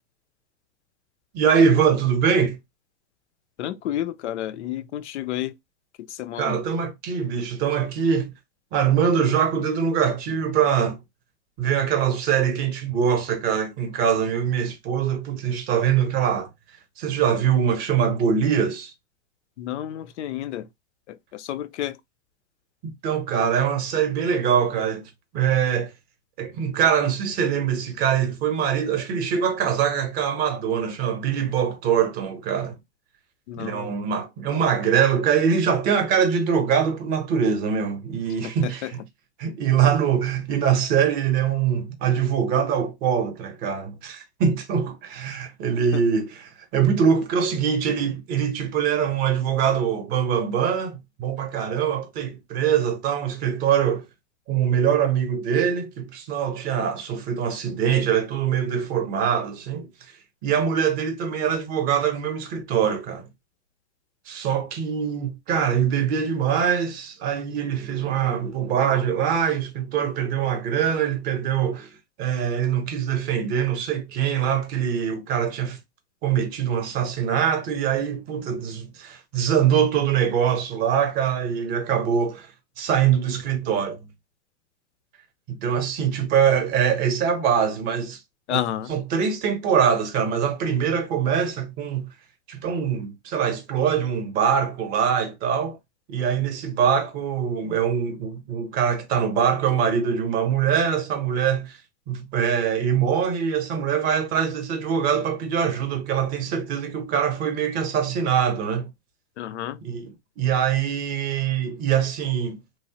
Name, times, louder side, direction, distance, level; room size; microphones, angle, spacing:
voice 1, 1.3-2.6 6.4-8.3 8.7-11.0 11.6-16.5 17.0-18.9 22.8-25.0 25.3-25.9 26.4-32.7 33.6-38.9 39.4-46.3 46.7-54.0 54.5-59.9 60.4-63.3 64.3-71.9 72.2-75.8 76.2-82.5 82.8-84.0 85.5-88.2 88.5-88.6 88.9-92.1 92.5-95.8 96.1-101.8 102.1-108.9 109.8-110.1 110.4-112.6, right 7 dB, 25° right, 0.6 m, -23 dB
voice 2, 3.6-5.5 6.0-6.6 19.6-20.7 21.1-22.0 33.5-34.1 38.4-38.9 45.9-46.0 88.5-88.9 109.4-109.8, left 12 dB, 80° left, 0.5 m, -31 dB
3.0 x 2.0 x 2.7 m
supercardioid pair, 150°, 34 cm